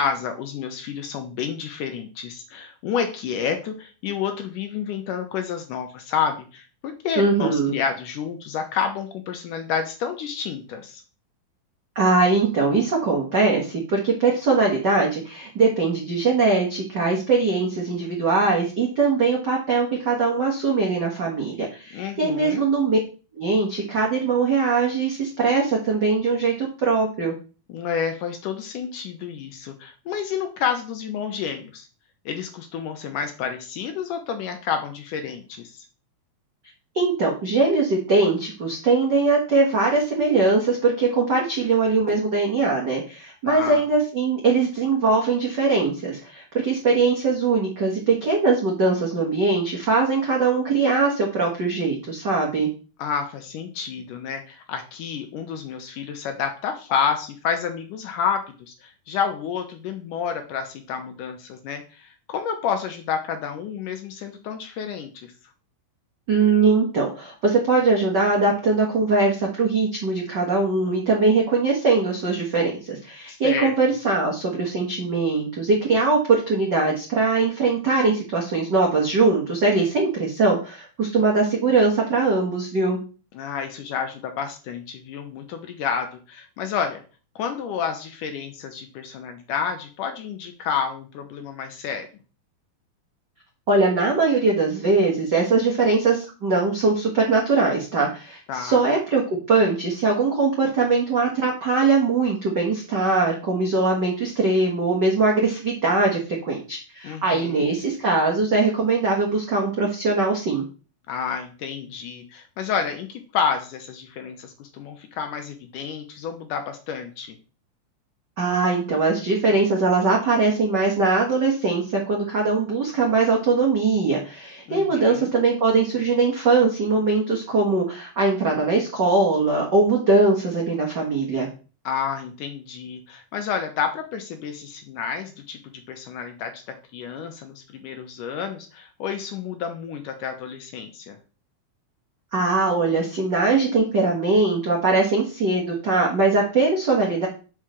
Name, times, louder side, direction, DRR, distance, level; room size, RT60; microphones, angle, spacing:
voice 1, 0.0-11.0 21.9-22.6 27.7-31.9 32.3-35.9 43.5-43.8 53.0-65.3 73.3-73.7 83.3-87.0 87.4-92.1 98.5-98.8 107.0-107.7 111.1-117.4 124.7-125.3 131.9-141.2, left 7 dB, 75° left, 6 dB, 2.1 m, -29 dB
voice 2, 7.2-7.7 11.9-23.0 23.3-27.3 36.9-52.7 66.3-83.0 93.7-99.2 99.5-110.6 118.4-131.5 142.3-147.3, right 3 dB, 60° right, -2 dB, 1.1 m, -21 dB
5.6 x 4.9 x 6.2 m, 0.36 s
omnidirectional pair, 4.3 m